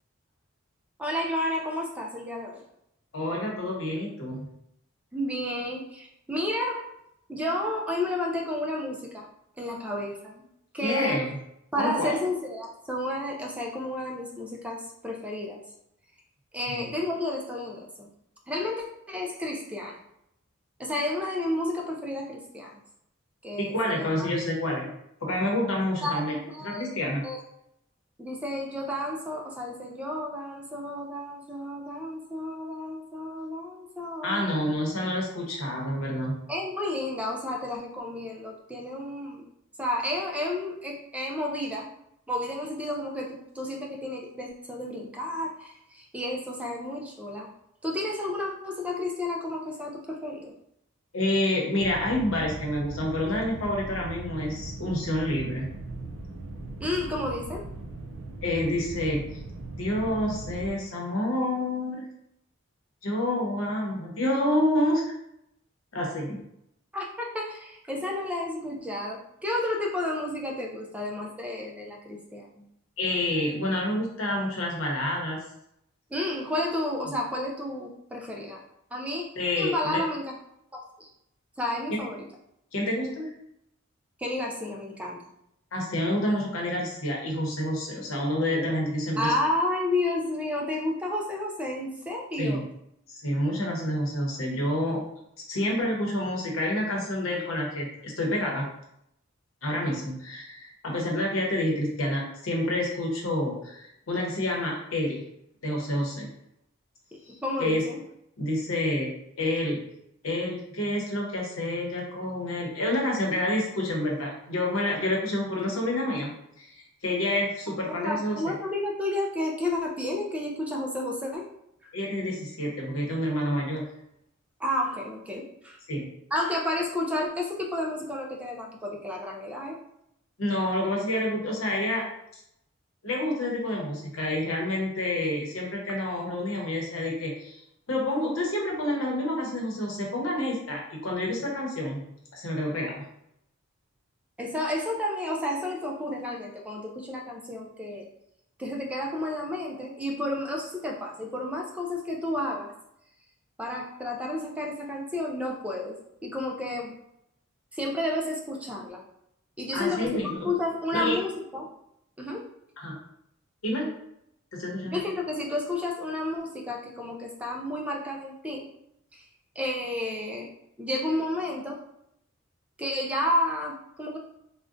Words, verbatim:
Hola Joana, ¿cómo estás el día de hoy? Hola, ¿todo bien? ¿Y tú? Bien. Mira, yo hoy me levanté con una música en la cabeza que, ¿Qué? ¿Cómo para ser cuál? sincera, son una de- o sea, es como una de mis músicas preferidas. Eh, desde ayer estoy en eso. Realmente es cristiana. O sea, es una de mis músicas preferidas cristianas, ¿Y que cuál se es? Para ver si llama yo sé cuál es. Porque a mí me gusta mucho también. ¿Otra cristiana? Dice, yo danzo, o sea, dice, yo danzo, danzo, danzo, danzo, Ah, danzo. no, no, esa no la he escuchado, en verdad. Es muy linda, o sea, te la recomiendo. Tiene un, o sea, es, es- es- es movida, movida en el sentido como que tú, tú sientes que tiene deseo de brincar y eso, o sea, es muy chula. ¿Tú tienes alguna música cristiana como que sea tu preferido? Eh, mira, hay varias que me gustan, pero una de mis favoritas ahora mismo es Unción Libre. Mm, ¿cómo dice? Eh, dice, Dios es amor, yo amo a Dios. Así. Esa no la he escuchado. ¿Qué otro tipo de música te gusta además de, de la cristiana? Eh, bueno, a mí me gustan mucho las baladas. Mm, ¿cuál es tu, o sea, cuál es tu preferida? A mí en De, balada de, me encanta. O sea, es mi ¿quién, favorita. quién te gusta? Kenny García me encanta. Así, a mí me gusta mucho Candy García y José José, o sea, uno de, de la gente que siempre es. Ay, Dios mío, ¿te gusta José José? ¿En Sí, serio? sí, muchas canciones de José José. Yo siempre que escucho música, hay una canción de él con la que estoy pegada ahora mismo. A pesar de la que ya te dije, Cristiana, siempre escucho una que se llama Él, de José José, ¿Cómo que es, dice? dice él, él, ¿qué es lo que hace ella con él? Es una canción que nadie escucha, en verdad. Yo, me la, yo la escuché por una sobrina mía, que ella es súper fan de José Una José. sobrina tuya, ¿qué, qué edad tiene? Que ella escucha José José. Ella tiene diecisiete porque ella tiene una hermana mayor. Ah, ok, ok. Sí. Aunque para escuchar ese tipo de música no hay que tener tampoco de que la gran edad, ¿eh? No, lo que pasa es que a ella le gusta, o sea, a ella le gusta ese tipo de música y realmente siempre que nos reuníamos ella decía de que, pero pongo, ustedes siempre ponen la misma canción de José José, pongan esta. Y cuando yo vi esa canción, se me quedó pegada. Eso, eso también, o sea, eso es lo que ocurre realmente cuando tú escuchas una canción que, que se te queda como en la mente y por, no sé si te pasa, y por más cosas que tú hagas para tratar de sacar esa canción, no puedes. Y como que siempre debes escucharla. Y yo siento Así que si tú mismo. escuchas No, una y, música, ujú, ajá, dime, te estoy yo escuchando. siento que si tú escuchas una música que como que está muy marcada en ti, eh, llega un momento que ya como que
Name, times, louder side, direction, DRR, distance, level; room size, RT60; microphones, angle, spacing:
voice 1, 1.0-2.6 5.1-6.9 7.3-9.3 9.6-10.3 10.7-11.3 11.7-15.6 16.5-18.1 18.5-20.0 20.8-22.8 23.4-24.3 26.0-27.4 28.2-34.6 36.5-39.5 39.8-41.9 42.3-47.5 47.8-50.5 56.8-57.6 66.9-72.6 76.1-78.6 78.9-79.2 79.6-80.3 80.7-81.1 81.6-82.3 84.2-85.2 89.2-92.6 107.4-108.0 117.9-121.5 121.8-121.9 124.6-125.8 126.3-129.8 144.4-148.1 148.6-152.7 153.6-156.0 156.2-156.9 157.7-159.0 159.6-161.7 162.2-162.5 164.9-168.7 169.1-169.2 169.6-170.5 170.8-171.8 172.8-174.2, left 1 dB, 5° right, 0 dB, 0.4 m, -31 dB
voice 2, 3.1-4.5 10.8-11.3 11.8-12.1 16.6-16.8 23.6-24.9 25.2-27.2 34.2-36.4 51.1-55.7 58.4-59.2 59.8-62.0 63.0-65.1 65.9-66.4 73.0-75.4 79.4-80.0 82.7-83.3 85.7-89.3 92.4-92.6 93.1-95.0 95.5-98.7 99.6-105.2 105.6-106.3 107.6-107.8 108.4-109.8 110.2-118.5 121.9-123.9 125.9-126.1 130.4-132.0 132.3-132.4 133.0-137.6 137.9-143.0 159.7-160.5 160.9-161.2 162.8-163.0 163.6-163.9 164.5-165.0, left 1 dB, 85° left, -1 dB, 0.8 m, -28 dB
sound 1, 51.8-60.7, right 2 dB, 75° right, 0.4 m, -39 dB
3.6 x 2.1 x 2.5 m, 0.78 s
head